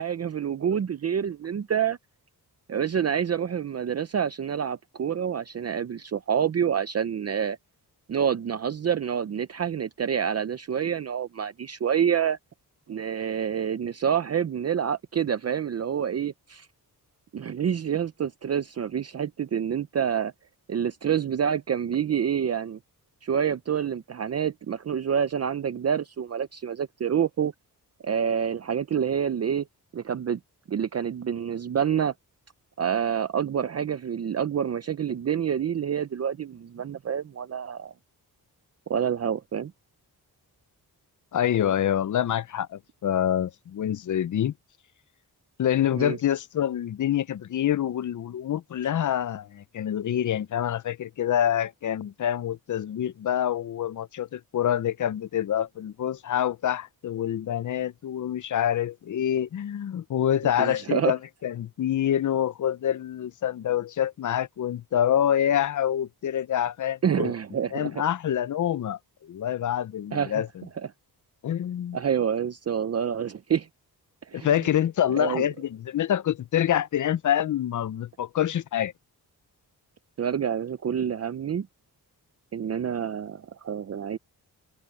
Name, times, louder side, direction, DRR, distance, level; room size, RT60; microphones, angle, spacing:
voice 1, 0.0-2.0 2.7-7.6 8.1-12.4 12.9-16.7 17.3-20.3 20.7-22.8 23.2-27.5 28.0-29.7 29.9-30.4 30.7-32.1 32.8-37.9 38.9-39.7 46.0-46.2 60.6-61.1 67.0-67.9 70.1-70.4 70.8-70.9 71.9-73.7 74.3-74.5 75.1-75.5 80.2-81.7 82.5-84.2, right 8 dB, 40° right, 0.6 m, -27 dB
voice 2, 41.3-44.5 45.6-67.3 67.7-70.7 71.4-72.0 74.3-78.9, left 10 dB, 50° left, 0.5 m, -26 dB
open air
wide cardioid pair, 140°, 39 cm